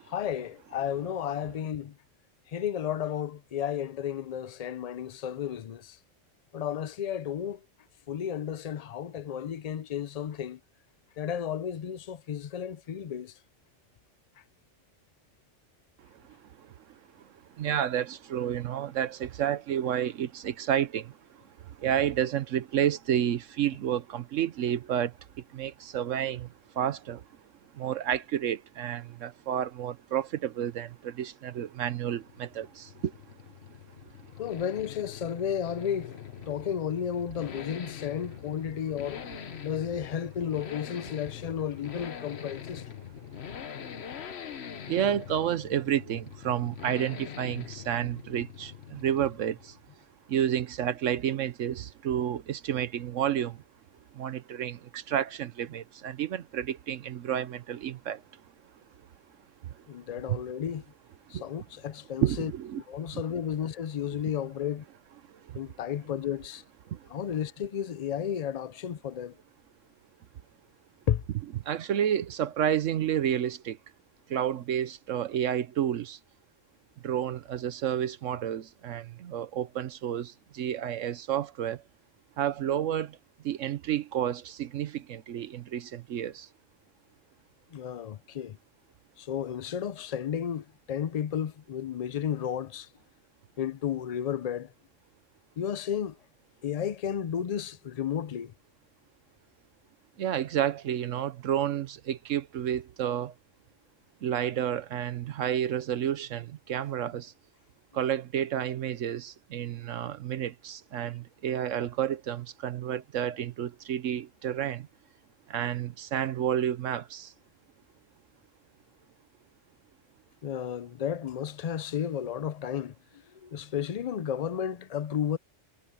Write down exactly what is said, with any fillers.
Hi, I know I have been hearing a lot about A I entering in the sand mining survey business, but honestly, I don't fully understand how technology can change something that has always been so physical and field based. Yeah, that's true. You know, that's exactly why it's exciting. A I doesn't replace the field work completely, but it makes surveying faster, more accurate, and uh, far more profitable than traditional manual methods. So, when you say survey, are we talking only about the measuring sand quantity, or does A I help in location selection or legal compliances too? A I covers everything from identifying sand rich riverbeds using satellite images to estimating volume, monitoring extraction limits, and even predicting environmental impact. That already sounds expensive. Small survey businesses usually operate in tight budgets. How realistic is A I adoption for them? Actually, surprisingly realistic. Cloud based uh, A I tools, drone as a service models, and uh, open source G I S software have lowered the entry cost significantly in recent years. Ah, okay. So instead of sending ten people with measuring rods into riverbed, you are saying A I can do this remotely. Yeah, exactly. You know, drones equipped with uh, LiDAR and high resolution cameras collect data images in uh, minutes, and A I algorithms convert that into three D terrain and sand volume maps. Uh, that must have saved a lot of time, especially when government approval.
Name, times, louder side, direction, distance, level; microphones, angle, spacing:
voice 1, 0.1-1.9 2.5-6.0 6.5-7.6 8.1-10.6 11.2-13.3 34.4-36.2 36.5-39.2 39.6-42.8 59.9-60.8 61.3-62.5 62.9-64.8 65.5-66.6 67.1-69.3 71.1-71.2 87.7-88.6 89.2-92.9 93.6-94.7 95.6-96.2 96.6-98.5 120.4-122.9 123.3-125.4, left 9 dB, 85° left, 0.3 m, -33 dB
voice 2, 17.6-21.1 21.8-25.1 25.5-26.5 26.8-27.2 27.7-33.1 44.9-49.8 50.3-53.6 54.2-58.2 60.3-60.4 61.3-61.4 62.2-62.8 63.1-63.2 66.9-67.0 71.7-73.8 74.3-76.2 77.0-81.8 82.4-83.2 83.4-86.5 100.2-103.3 104.2-107.3 107.9-114.9 115.5-117.3, right 10 dB, 80° right, 1.1 m, -30 dB
sound 1, 31.9-49.9, left 8 dB, 60° left, 1.2 m, -43 dB
omnidirectional pair, 1.3 m